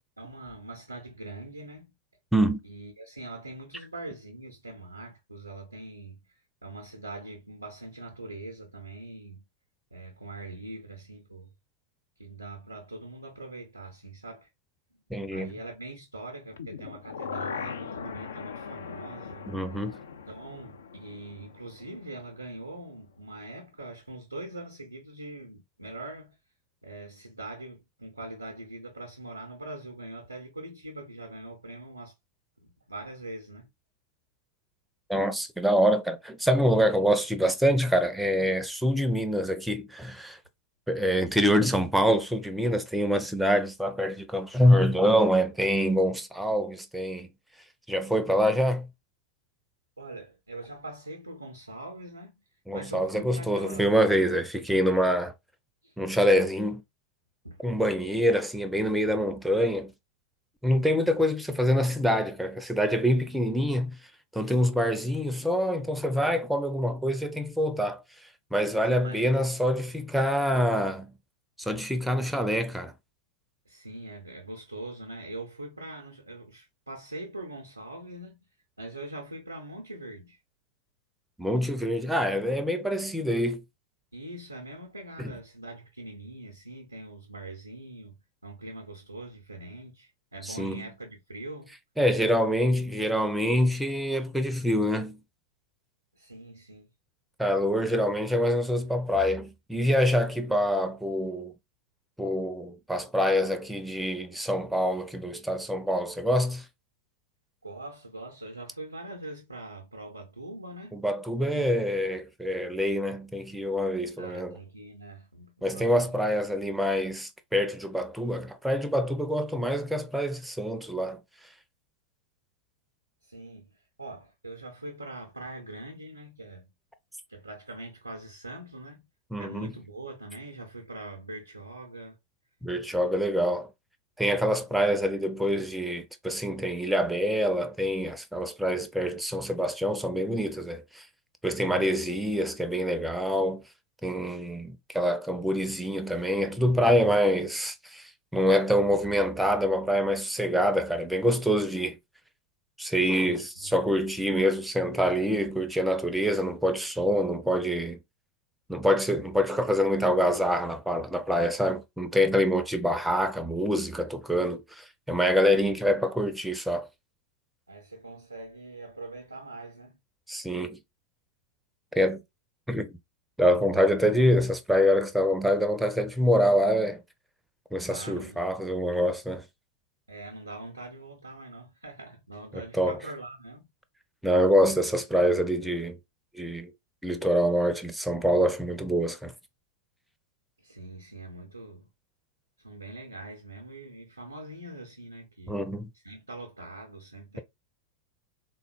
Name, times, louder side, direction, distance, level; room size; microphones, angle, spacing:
voice 1, 0.2-1.9 2.6-9.4 9.9-11.5 12.2-14.5 15.3-19.5 20.3-26.4 26.8-32.1 32.6-33.7 50.0-52.3 52.7-53.9 55.8-56.0 57.4-57.6 68.8-69.2 73.7-78.4 78.8-80.4 84.1-91.7 96.1-96.9 107.6-110.9 111.5-111.7 114.2-116.3 123.2-126.7 127.3-129.1 129.4-132.2 141.5-141.9 153.0-153.7 167.7-170.0 173.7-173.8 177.9-178.5 180.1-183.7 190.6-191.9 192.6-195.6 195.9-197.4, right 2 dB, 85° right, 0.6 m, -42 dB
voice 2, 15.1-15.5 19.5-20.0 35.1-40.4 40.9-47.3 47.9-48.9 52.7-55.3 56.0-56.8 57.6-59.9 60.6-64.0 64.3-68.0 68.5-71.1 71.6-72.9 81.4-83.6 85.2-85.3 90.4-90.8 92.0-95.2 97.4-101.5 102.2-106.6 110.9-114.6 115.6-121.2 129.3-129.7 132.6-133.7 134.2-141.0 141.4-143.6 144.0-152.0 152.8-158.0 158.7-166.9 170.3-170.8 171.9-172.2 172.7-172.9 173.4-177.0 177.7-179.4 182.5-183.0 184.2-186.0 186.3-186.7 187.0-189.3 195.5-195.9, equal, 5° right, 0.4 m, -25 dB
sound 1, 16.5-22.5 22.9-23.0, left 6 dB, 65° left, 0.3 m, -40 dB
3.5 x 2.2 x 2.3 m
figure-of-eight pair, 90°, 0 cm